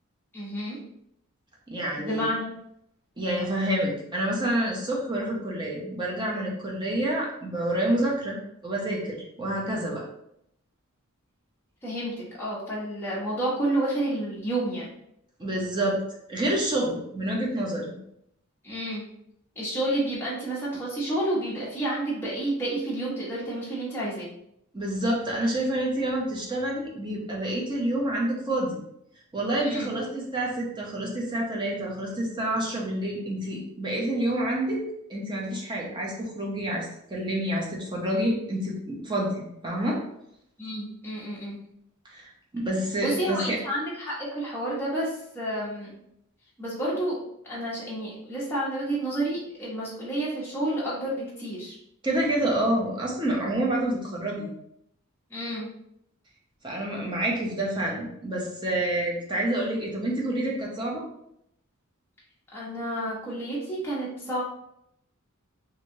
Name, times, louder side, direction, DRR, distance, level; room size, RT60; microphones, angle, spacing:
voice 1, 0.3-0.8 2.0-2.5 11.8-14.9 18.6-19.0 19.6-24.3 29.6-29.9 40.6-41.6 43.0-45.9 46.6-47.1 47.5-51.8 55.3-55.7 62.5-64.4, right 1 dB, 10° left, -7 dB, 0.8 m, -30 dB
voice 2, 1.7-2.2 3.2-8.4 8.6-10.0 15.4-16.0 16.3-18.0 24.7-28.8 29.3-34.8 35.1-40.0 42.0-43.6 52.0-54.5 56.6-61.0, right 1 dB, 20° right, -3 dB, 0.6 m, -28 dB
3.1 x 2.7 x 2.6 m, 0.77 s
head